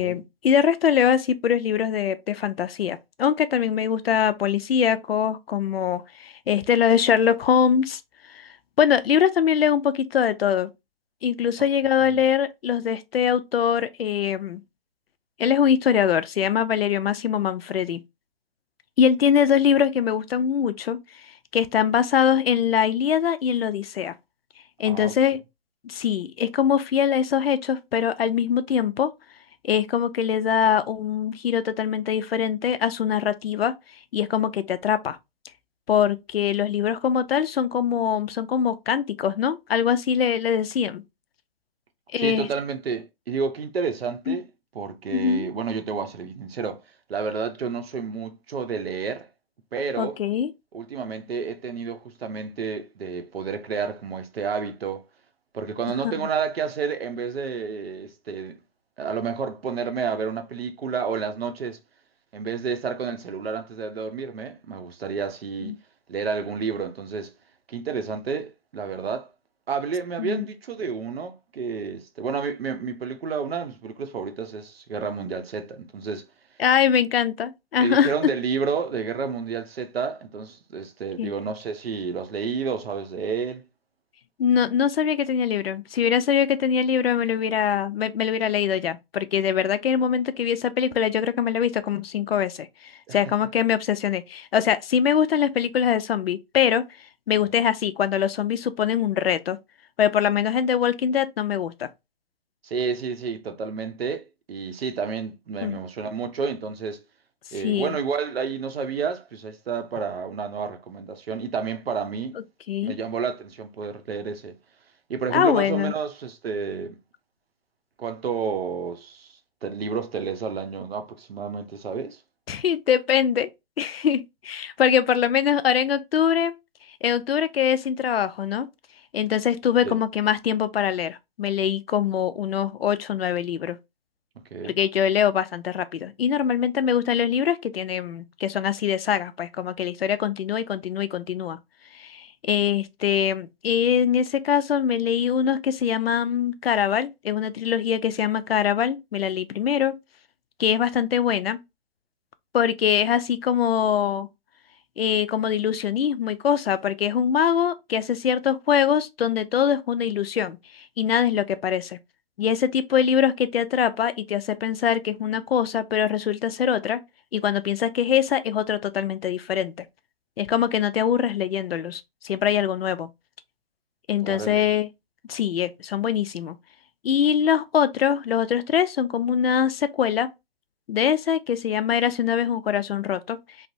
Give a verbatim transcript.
Eh, y de resto leo así puros libros de, de fantasía, aunque también me gusta policíacos como este, lo de Sherlock Holmes. Bueno, libros también leo un poquito de todo. Incluso he llegado a leer los de este autor, em, él es un historiador, se llama Valerio Massimo Manfredi. Y él tiene dos libros que me gustan mucho, que están basados en la Ilíada y en la Odisea. Ah, ok. Entonces, sí, es como fiel a esos hechos, pero al mismo tiempo es como que le da un giro totalmente diferente a su narrativa y es como que te atrapa. Porque los libros como tal son como, son como cánticos, ¿no? Algo así le, le decían. Sí, Eh, totalmente. Y digo, qué interesante porque, Ujú. bueno, yo te voy a ser bien sincero. La verdad, yo no soy mucho de leer, Ok, pero últimamente he tenido justamente de poder crear como este hábito, porque cuando no tengo ajá, nada que hacer, en vez de, este, a lo mejor ponerme a ver una película o en las noches, en vez de estar con el celular antes de dormirme, me gustaría así leer algún libro. Entonces, qué interesante, la verdad. Hablé, me habían sí, dicho de uno que, este, bueno, mi, mi- mi película, una de mis películas favoritas es Guerra Mundial Z. Entonces, ay, me encanta. me Ajá. dijeron del libro de Guerra Mundial Z. Entonces, este, digo, no sé si lo has leído o sabes de él. No, no sabía que tenía libro. Si hubiera sabido que tenía libro, me lo hubiera, me, me lo hubiera leído ya. Porque de verdad que en el momento que vi esa película, yo creo que me la he visto como cinco veces. O sea, como que me obsesioné. O sea, sí me gustan las películas de zombies, pero me gusta es así, cuando los zombies suponen un reto. Pero por lo menos en The Walking Dead no me gusta. Sí, sí, sí, totalmente. Y sí, también me, me Mm. emociona mucho. Entonces, eh, bueno, Sí, igual ahí no sabías, pues ahí está para una nueva recomendación. Y también para mí ok. me llamó la atención poder leer ese. Y por Ah, ejemplo, más o bueno. menos, este, ¿cuántos te- libros te lees al año, no? Aproximadamente, ¿sabes? Depende. Porque por lo menos ahora en octubre, en octubre quedé sin trabajo, ¿no? Entonces tuve Sí. como que más tiempo para leer. Me leí como unos ocho o nueve libros, Ok. porque yo leo bastante rápido. Y normalmente me gustan los libros que tienen, que son así de sagas, pues como que la historia continúa y continúa y continúa. Este, en ese caso me leí unos que se llaman Caraval, es una trilogía que se llama Caraval, me la leí primero, que es bastante buena porque es así como, eh, como de ilusionismo y cosa, porque es un mago que hace ciertos juegos donde todo es una ilusión y nada es lo que parece. Y ese tipo de libros que te atrapa y te hace pensar que es una cosa, pero resulta ser otra, y cuando piensas que es esa, es otra totalmente diferente. Es como que no te aburres leyéndolos, siempre hay algo nuevo. Órale. Entonces, sí, eh, son buenísimos. Y los otros, los otros tres son como una secuela de ese que se llama Érase una vez un corazón roto.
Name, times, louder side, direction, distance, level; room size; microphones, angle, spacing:
voice 1, 0.0-8.0 8.3-8.5 8.8-10.7 11.2-14.6 15.4-18.0 19.0-21.0 21.5-24.1 24.8-25.4 25.8-29.1 29.6-33.7 34.1-35.2 35.9-41.0 42.1-42.5 44.3-44.4 45.1-45.5 50.0-50.5 65.6-65.7 70.2-70.5 76.6-78.1 81.2-81.3 84.4-96.9 97.3-99.6 100.0-101.9 105.6-105.8 107.5-108.0 112.7-113.0 115.3-115.9 122.5-123.5 123.8-126.5 127.0-128.7 129.1-133.8 134.6-141.6 141.9-150.0 150.6-151.6 152.5-154.3 155.0-162.0 162.4-167.0 167.3-169.7 170.4-173.1 174.1-174.9 175.3-176.6 177.0-180.3 180.9-183.4, left 8 dB, 75° left, 0.5 m, -23 dB
voice 2, 42.2-44.4 44.7-46.8 47.1-49.3 49.7-50.2 50.7-55.0 55.5-58.6 59.0-61.8 62.3-65.7 66.1-67.3 67.7-69.3 69.7-76.3 77.8-83.6 93.1-93.2 97.4-97.5 102.6-107.0 107.5-112.4 112.8-114.6 115.1-117.0 118.0-119.3 119.6-122.2 129.8-130.0 134.5-134.8 174.2-174.7, right 5 dB, 80° right, 0.7 m, -30 dB
3.2 x 2.0 x 2.6 m
hypercardioid pair, 175°, 30 cm